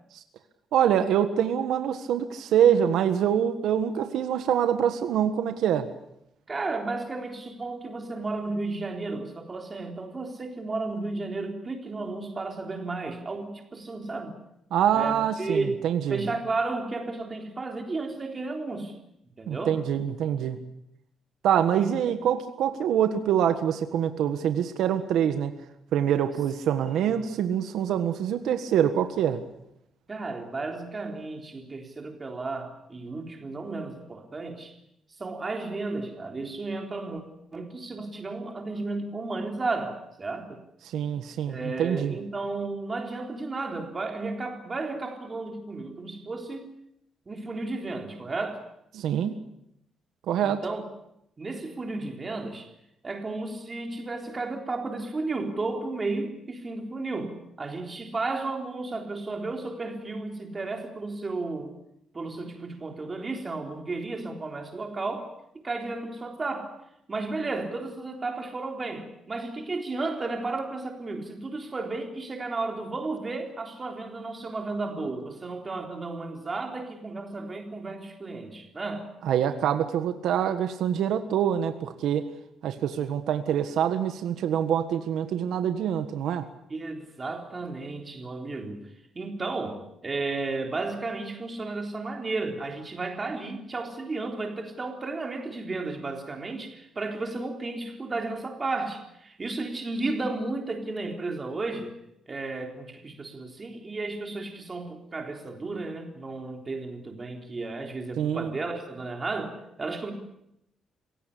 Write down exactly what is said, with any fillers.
Olha, eu tenho uma noção do que seja, mas eu, eu nunca fiz uma chamada para ação, não. Como é que é? Cara, basicamente, supondo que você mora no Rio de Janeiro. Você vai falar assim, "Ah, então você que mora no Rio de Janeiro, clique no anúncio para saber mais." Algo tipo assim, sabe? É, Ah, sim, e entendi. deixar claro o que a pessoa tem que fazer diante daquele anúncio. Entendeu? Entendi, entendi. Tá, mas e aí, qual que, qual que é o outro pilar que você comentou? Você disse que eram três, né? O primeiro é o posicionamento, o segundo são os anúncios, e o terceiro, qual que é? Cara, basicamente, o terceiro pilar e último, e não menos importante, são as vendas, cara. Isso entra mu- muito se você tiver um atendimento humanizado, certo? Sim, sim, É, entendi. então, não adianta de nada. Vai, reca- vai recapitulando aqui comigo, como se fosse um funil de vendas, correto? Sim, correto. Então, nesse funil de vendas, é como se tivesse cada etapa desse funil, topo, meio e fim do funil. A gente faz um anúncio, a pessoa vê o seu perfil e se interessa pelo seu, pelo seu tipo de conteúdo ali, se é uma hamburgueria, se é um comércio local, e cai direto no seu WhatsApp. Mas beleza, todas essas etapas foram bem. Mas de que que adianta, né? Para pra pensar comigo. Se tudo isso foi bem e chegar na hora do vamos ver, a sua venda não ser uma venda boa. Você não tem uma venda humanizada que conversa bem e converte os clientes, né? Aí acaba que eu vou estar gastando dinheiro à toa, né? Porque as pessoas vão estar interessadas, mas se não tiver um bom atendimento, de nada adianta, não é? Exatamente, meu amigo. Então, é, basicamente funciona dessa maneira. A gente vai estar ali te auxiliando, vai te dar um treinamento de vendas, basicamente, para que você não tenha dificuldade nessa parte. Isso a gente lida muito aqui na empresa hoje, é, com tipos de pessoas assim, e as pessoas que são um pouco cabeça dura, né, não entendem muito bem que às vezes é culpa Sim. delas que está dando errado, elas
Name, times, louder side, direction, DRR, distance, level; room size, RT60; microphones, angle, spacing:
voice 1, 0.7-5.9 14.7-16.2 19.5-20.6 21.4-25.5 25.9-29.4 40.9-42.1 48.9-49.4 50.3-50.6 79.2-82.2 82.6-86.4 108.2-108.5, right 9 dB, 80° right, 8 dB, 1.6 m, -25 dB
voice 2, 6.5-14.4 14.9-18.9 19.4-19.8 21.7-22.2 27.1-27.2 30.1-34.8 35.2-37.2 37.5-40.6 41.5-46.7 47.3-48.6 50.4-50.8 51.4-52.7 53.0-61.7 62.1-65.3 65.6-66.7 67.1-79.1 86.7-88.8 89.2-101.9 102.3-110.1, right 3 dB, 25° right, 3 dB, 3.7 m, -33 dB
27.0 x 17.0 x 8.5 m, 0.80 s
cardioid pair, 140°, 0 cm